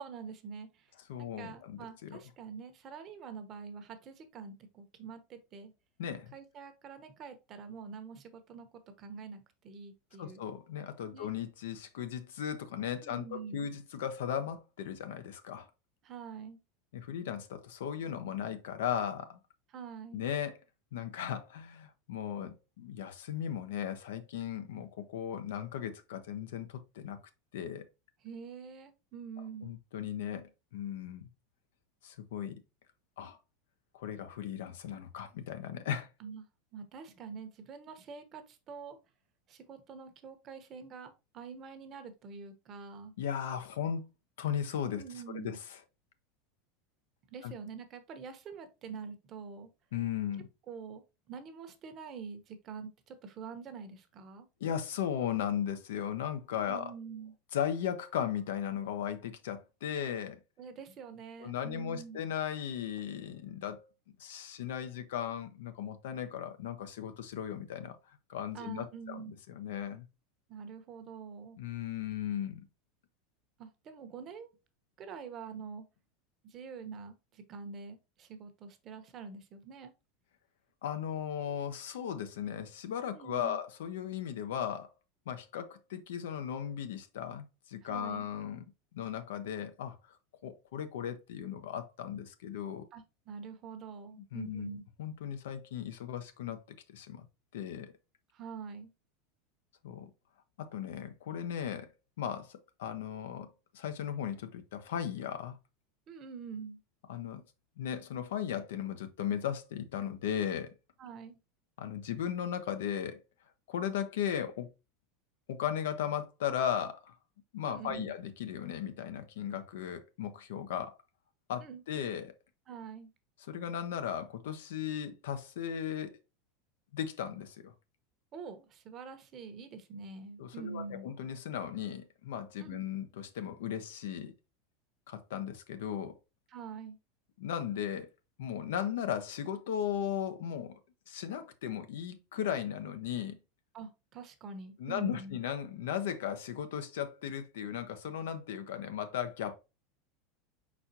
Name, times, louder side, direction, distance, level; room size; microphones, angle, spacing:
voice 1, 0.0-0.9 1.2-5.7 6.3-8.7 9.0-10.4 11.1-11.3 13.0-13.7 16.0-16.6 19.7-20.2 28.2-29.7 36.2-36.4 36.7-39.0 39.5-43.1 44.9-45.6 47.3-49.7 50.7-54.5 56.7-57.3 60.6-62.2 68.5-69.4 70.5-71.6 73.6-74.5 75.0-75.8 76.4-79.9 83.1-83.6 87.8-88.3 92.9-94.8 98.3-98.9 106.1-106.8 111.0-111.4 117.6-118.1 121.6-121.8 122.7-123.1 128.3-131.1 132.6-132.9 136.5-137.0 143.7-145.4, right 5 dB, 35° right, 0.8 m, -45 dB
voice 2, 1.1-2.2 6.0-6.3 10.2-15.7 16.9-19.4 20.1-20.6 20.9-27.2 27.5-27.8 29.6-31.3 32.0-32.6 33.2-33.4 33.9-36.1 43.2-44.0 44.4-45.0 45.3-45.8 47.4-47.5 49.9-50.5 54.6-56.9 57.5-60.4 61.4-63.9 64.2-68.0 68.3-70.1 71.6-72.6 80.8-84.9 85.3-88.6 88.9-90.0 90.4-92.8 94.3-94.7 95.0-97.2 97.5-97.9 99.8-100.1 100.6-101.9 102.2-105.6 107.1-107.4 107.8-110.7 111.8-113.2 113.7-114.7 115.5-117.1 117.5-121.0 121.5-122.3 123.5-126.2 126.9-127.7 130.4-134.3 135.1-136.2 137.4-138.1 138.4-140.8 141.1-143.4 144.8-149.6, left 9 dB, 85° left, 0.7 m, -36 dB
4.6 x 4.2 x 2.7 m
supercardioid pair, 125°, 0 cm